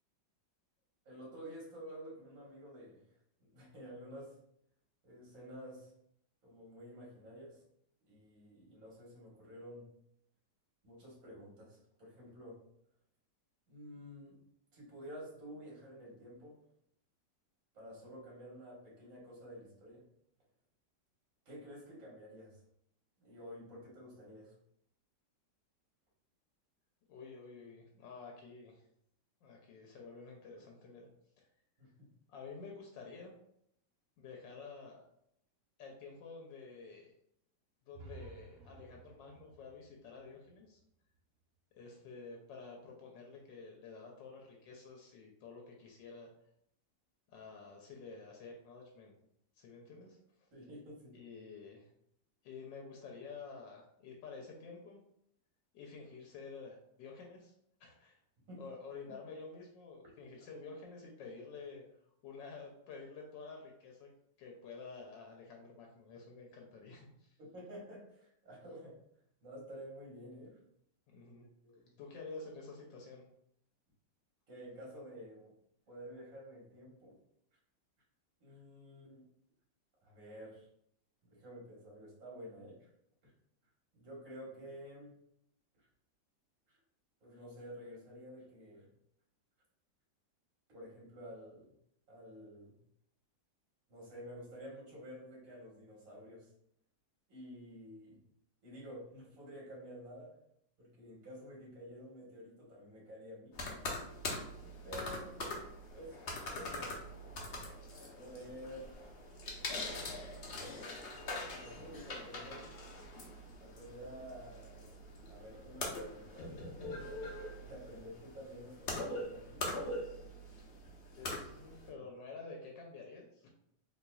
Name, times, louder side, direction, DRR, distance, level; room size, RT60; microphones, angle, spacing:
voice 1, 1.1-3.0 3.4-4.4 5.0-5.9 6.4-7.6 8.1-9.9 10.8-12.6 13.7-14.4 14.7-16.6 17.7-20.1 21.5-22.6 23.2-24.5 31.8-32.1 50.5-51.2 58.5-58.6 67.4-69.0 69.4-70.6 71.6-71.9 74.5-75.5 75.9-77.1 78.4-79.2 80.0-80.7 81.3-82.9 83.2-83.3 83.9-85.1 85.7-85.9 86.7-86.8 87.2-88.9 90.7-91.7 92.1-92.8 93.9-96.5 97.3-98.2 98.6-100.3 100.8-103.6 104.8-105.4 105.9-106.2 106.4-107.0 108.2-109.0 111.3-112.7 113.6-114.9 115.3-117.1 117.6-119.7 121.8-122.1, equal, 50° right, -4 dB, 1.7 m, -50 dB
voice 2, 27.1-28.8 29.4-31.1 32.3-33.3 34.2-35.0 35.8-37.1 37.9-40.8 41.8-46.3 47.3-49.1 49.6-50.5 51.1-51.9 52.4-55.0 55.7-57.5 57.8-58.2 58.6-61.8 62.2-64.1 64.4-67.3 71.1-71.5 72.0-73.2 121.2-123.5, left 4 dB, 85° left, 0 dB, 1.3 m, -50 dB
sound 1, 37.9-41.8, right 4 dB, 70° right, 1.0 m, -56 dB
sound 2, 103.5-121.9, left 2 dB, 60° left, 0.6 m, -43 dB
4.0 x 2.9 x 2.3 m, 0.72 s
omnidirectional pair, 1.9 m